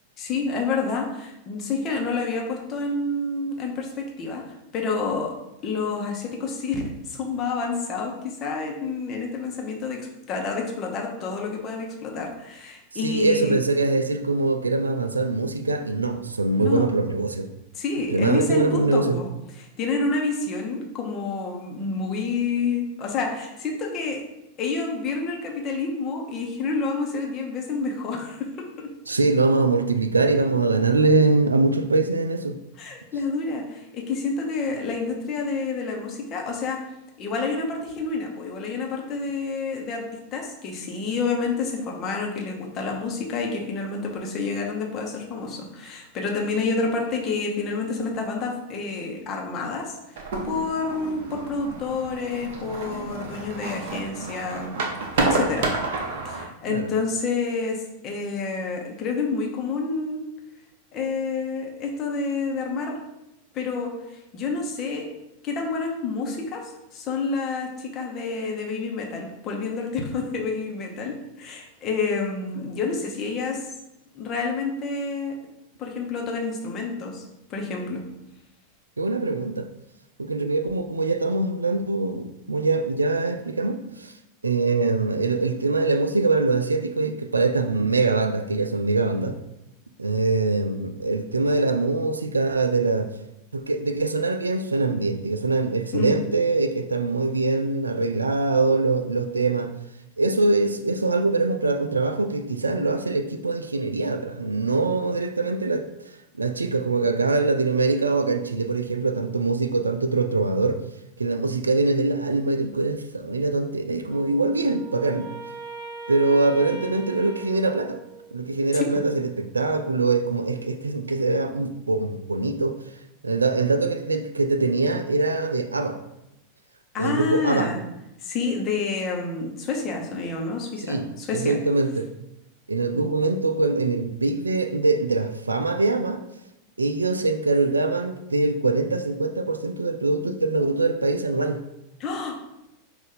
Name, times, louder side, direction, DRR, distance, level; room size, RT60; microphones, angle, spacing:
voice 1, 0.2-4.4 4.7-5.3 5.6-6.8 7.1-8.1 8.4-13.6 16.6-16.9 17.7-19.3 19.6-24.2 24.6-28.5 28.8-28.9 32.8-36.8 37.2-40.0 40.3-49.9 50.4-54.7 55.1-55.7 56.2-60.2 60.9-63.0 63.5-63.9 64.3-65.1 65.4-66.6 66.9-73.6 74.1-75.3 75.8-77.2 77.5-78.0 95.9-96.1 118.7-118.9 126.9-127.8 128.2-131.6 142.0-142.4, left 4 dB, 30° left, 0 dB, 1.0 m, -28 dB
voice 2, 12.9-17.5 18.1-19.2 29.1-32.5 56.7-56.9 79.0-79.7 80.2-84.1 84.4-89.4 90.0-93.1 93.5-99.7 100.2-105.9 106.4-110.8 111.2-115.3 116.1-118.0 118.3-122.9 123.2-126.0 127.0-127.7 130.8-131.1 131.3-132.1 132.7-136.2 136.8-141.6, right 3 dB, 75° right, 8 dB, 0.3 m, -23 dB
sound 1, 50.2-56.5, right 3 dB, 55° right, 0.8 m, -29 dB
Wind instrument woodwind instrument, 114.1-118.4, right 3 dB, ahead, 0.9 m, -40 dB
5.1 x 2.6 x 3.9 m, 0.88 s
figure-of-eight pair, 90°, 0 cm